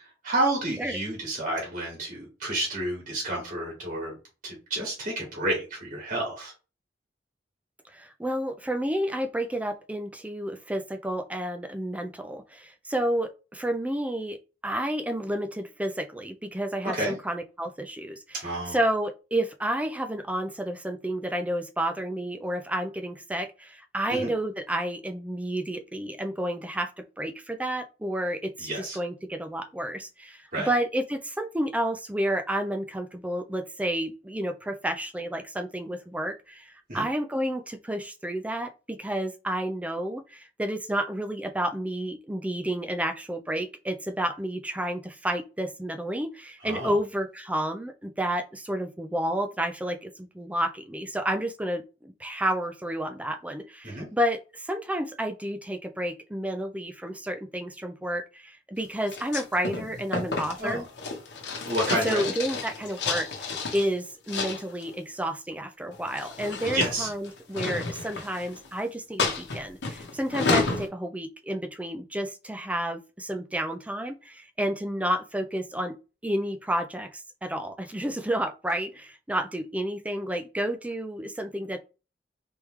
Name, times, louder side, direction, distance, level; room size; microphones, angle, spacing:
voice 1, 0.2-4.1 4.4-6.5 16.9-17.1 18.4-18.8 24.1-24.3 28.6-29.0 30.5-30.7 36.9-37.0 46.6-46.9 53.8-54.1 60.6-60.8 61.7-62.3 66.6-67.1, right 1 dB, 45° right, 1.9 m, -30 dB
voice 2, 7.9-14.4 14.6-26.9 27.2-60.9 61.9-76.0 76.2-81.8, right 1 dB, 10° right, 0.4 m, -30 dB
sound 1, 59.1-63.9 64.3-64.9 65.9-68.7 69.2-70.9, left 4 dB, 75° left, 1.0 m, -31 dB
3.5 x 3.1 x 3.1 m
head